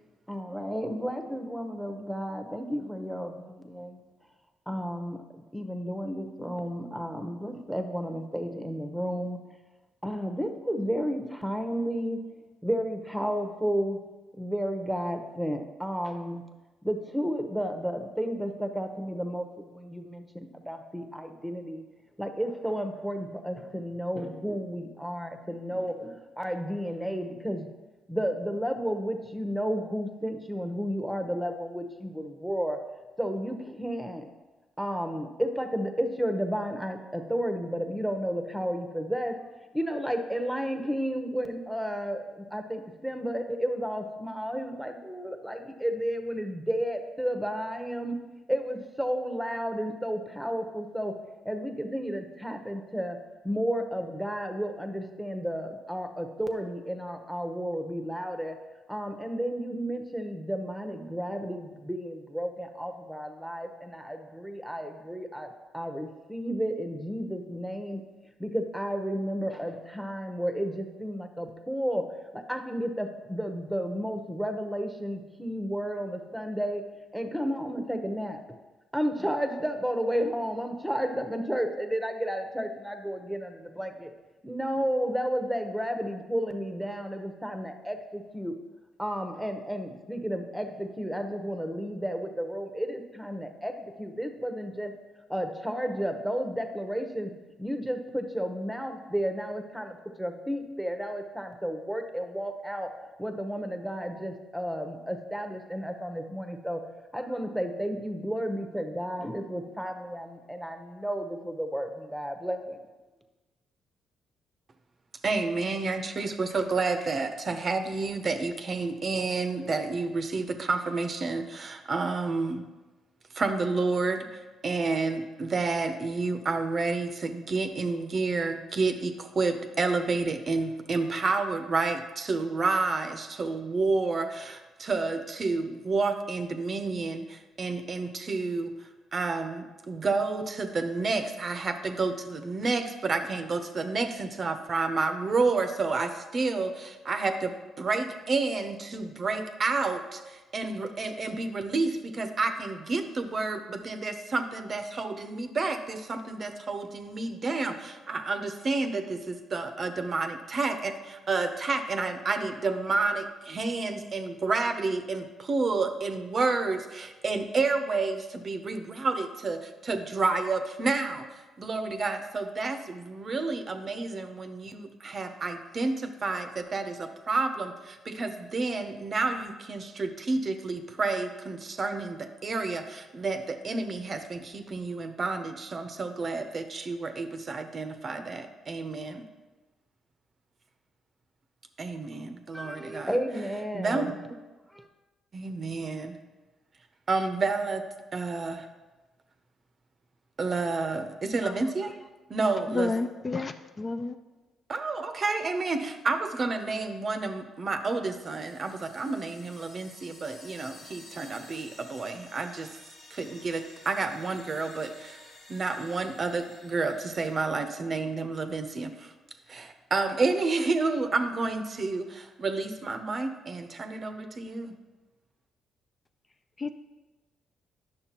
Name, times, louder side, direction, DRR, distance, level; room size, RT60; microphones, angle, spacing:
voice 1, 0.3-4.0 4.7-9.4 10.0-12.3 12.6-14.0 14.4-16.4 16.8-21.8 22.2-27.7 28.1-32.8 33.2-34.3 34.8-39.4 39.7-48.2 48.5-51.2 51.4-53.2 53.4-58.6 58.9-68.1 68.4-72.1 72.3-76.8 77.1-78.4 78.9-84.1 84.4-88.6 89.0-94.9 95.3-97.3 97.6-106.8 107.1-112.8 192.5-194.2 194.7-194.9, equal, ahead, 6 dB, 0.8 m, -32 dB
voice 2, 115.2-122.7 123.3-138.7 139.1-171.2 171.6-189.3 191.8-193.2 193.7-194.1 195.3-196.2 197.1-197.8 198.1-198.7 200.4-201.9 202.3-202.9 204.7-212.8 213.1-215.2 215.5-219.1 219.5-224.8, right 3 dB, 40° right, 7 dB, 0.6 m, -30 dB
voice 3, 202.7-204.2 226.6-226.7, left 3 dB, 30° left, 7 dB, 0.3 m, -30 dB
sound 1, 208.2-217.5, left 2 dB, 85° left, 1.6 m, -52 dB
9.7 x 6.4 x 3.0 m, 1.2 s
cardioid pair, 90°, 0 cm